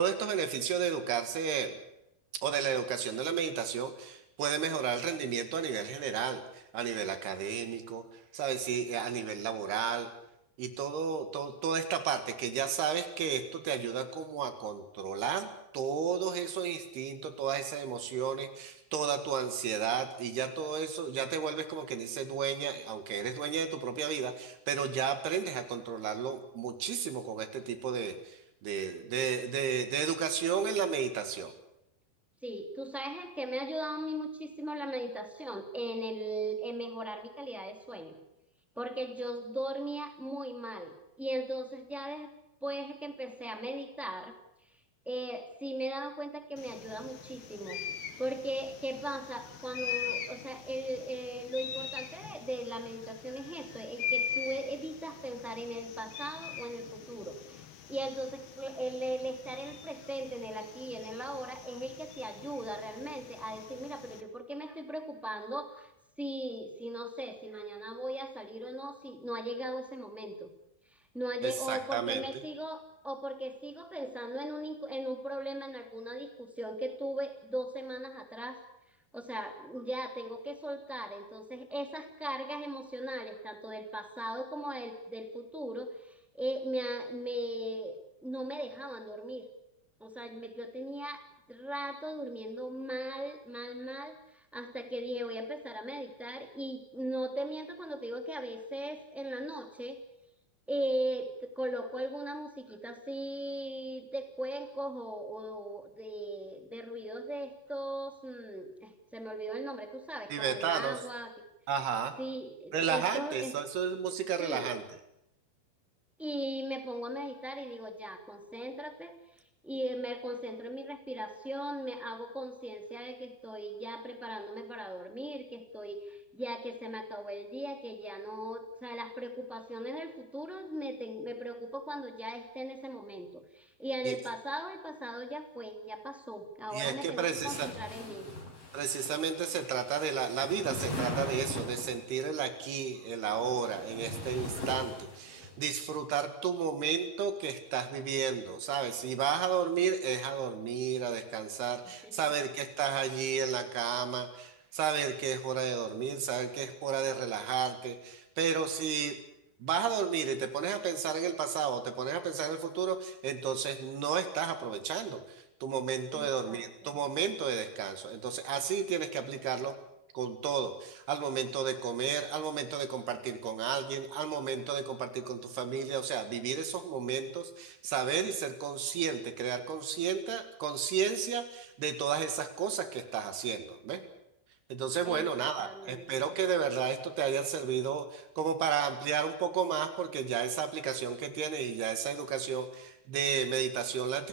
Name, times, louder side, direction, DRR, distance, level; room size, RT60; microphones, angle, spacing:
voice 1, 0.0-1.8 2.4-8.0 8.3-10.1 10.6-31.5 71.4-72.2 110.3-111.0 111.7-112.1 112.7-114.8 134.1-134.2 136.7-137.7 138.7-159.2 159.6-169.7 170.1-184.0 184.7-194.3, right 7 dB, 80° right, 9 dB, 4.0 m, -32 dB
voice 2, 32.4-38.2 38.8-42.3 42.6-44.3 45.1-47.8 48.2-65.9 66.2-70.5 70.9-78.6 79.1-89.5 90.0-100.0 100.7-111.3 112.2-113.5 114.4-114.7 116.2-119.1 119.6-138.3 151.8-152.2 166.1-166.9 185.0-186.2, right 1 dB, ahead, 5 dB, 2.5 m, -38 dB
sound 1, 46.6-64.2, left 9 dB, 75° left, 3.6 m, -42 dB
sound 2, 137.3-142.0 143.0-145.5, left 1 dB, 35° left, 7.1 m, -40 dB
28.5 x 18.0 x 8.3 m, 0.83 s
omnidirectional pair, 4.5 m